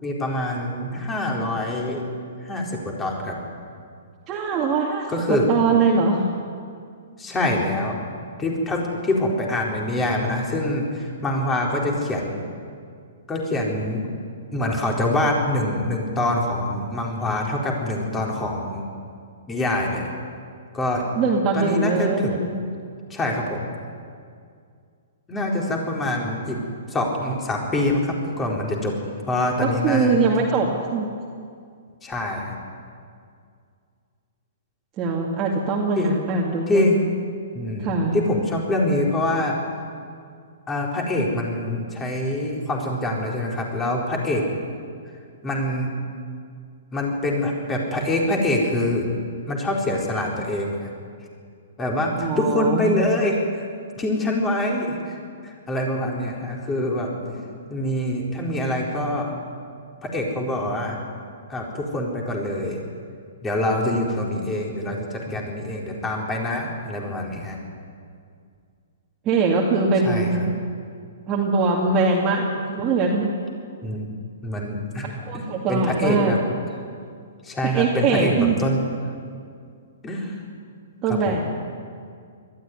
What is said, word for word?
มีประมาณห้าร้อยห้าสิบกว่าตอนครับห้าร้อยห้าสิก็บกคืว่าอตอนเลยเหรอใช่แล้วที่ถ้าที่ผมไปอ่านในนิยายมานะซึ่งมังฮวาก็จะเขียนก็เขียนเหมือนเขาจะวาดหนึ่งหนึ่งตอนของมังฮวาเท่ากับหนึ่งตอนของนิยายเนี่ยก็หนึ่งต่อตอนนี้หนึ่งเลยน่าจะถึงใช่ครับผมน่าจะสักประมาณอีกสองสามปีมั้งครับกว่ามันจะจบเพราะตอนนี้ก็คือน่ายังไม่จบใช่ครับเดี๋ยวอาจจะต้องไปที่หาอ่านดูที่อืมค่ะที่ผมชอบเรื่องนี้เพราะว่าอ่าพระเอกมันใช้ความทรงจำเลยใช่ไหมครับแล้วพระเอกมันมันเป็นแบบแบบพระเอกพระเอกคือมันชอบเสียสละตัวเองนะแบบว่าอ๋อทุกคนไปเลยทิ้งฉันไว้อะไรประมาณเนี้ยฮะคือแบบมีถ้ามีอะไรก็พระเอกเขาบอกว่าครับทุกคนไปก่อนเลยเดี๋ยวเราจะอยู่ตรงนี้เองเดี๋ยวเราจะจัดการตรงนี้เองเดี๋ยวตามไปนะอะไรประมาณนี้ฮะพระเอกก็คือเป็นใช่ครับทำตัวแมนมากเพราะงั้นอืมเหมือน โคตรเสียสเป็นพละมากระเอกแบบใช่พระเอครับเป็นพระเอกกเอกแบบต้นคต้นรับผมแบบ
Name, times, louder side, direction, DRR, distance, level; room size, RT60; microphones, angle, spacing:
voice 1, 0.0-2.1 2.4-3.4 5.1-5.5 7.2-8.0 8.4-12.4 13.3-14.1 14.5-18.9 19.5-20.0 20.7-21.0 21.5-22.4 23.1-23.7 25.3-26.6 26.9-28.9 29.2-30.1 32.0-32.6 36.0-36.1 36.7-37.0 37.5-39.6 40.7-44.4 45.4-46.0 46.9-49.1 49.5-50.9 51.8-53.7 54.0-57.4 57.7-59.3 60.0-61.0 61.5-62.8 63.4-67.6 70.0-70.3 73.8-74.1 74.4-75.4 75.7-76.4 77.4-78.8 80.0-80.4 81.1-81.4, left 1 dB, 15° left, -1 dB, 4.3 m, -25 dB
voice 2, 4.3-6.2 21.2-22.6 29.6-31.1 35.0-37.1 37.8-38.2 52.2-52.9 69.2-70.5 71.3-73.3 75.2-76.4 77.6-78.6 81.0-81.4, right 4 dB, 25° right, -2 dB, 2.4 m, -22 dB
20.5 x 13.5 x 9.7 m, 2.2 s
figure-of-eight pair, 120°, 0 cm